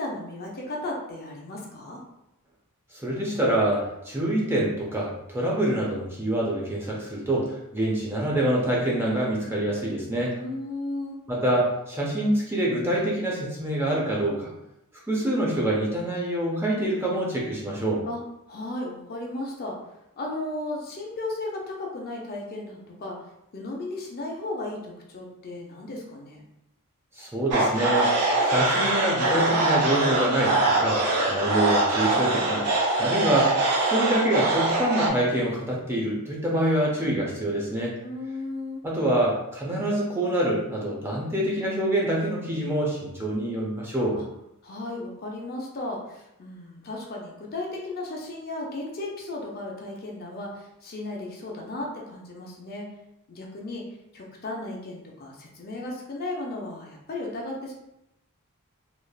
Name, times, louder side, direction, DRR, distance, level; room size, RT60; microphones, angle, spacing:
voice 1, 0.0-2.0 10.3-11.2 18.1-18.2 18.5-19.7 20.2-23.2 23.5-26.4 38.0-38.8 44.1-44.2 44.6-52.8 53.3-53.8 54.1-57.7, left 2 dB, 45° left, -2 dB, 0.5 m, -35 dB
voice 2, 3.0-10.3 11.3-14.5 15.1-18.0 27.2-28.1 28.4-31.0 31.3-32.6 33.0-33.6 33.9-37.9 38.8-44.2, right 1 dB, 10° right, -4 dB, 0.5 m, -26 dB
sound 1, 27.5-35.1, right 2 dB, 85° right, 0.6 m, -23 dB
3.2 x 2.4 x 2.3 m, 0.84 s
head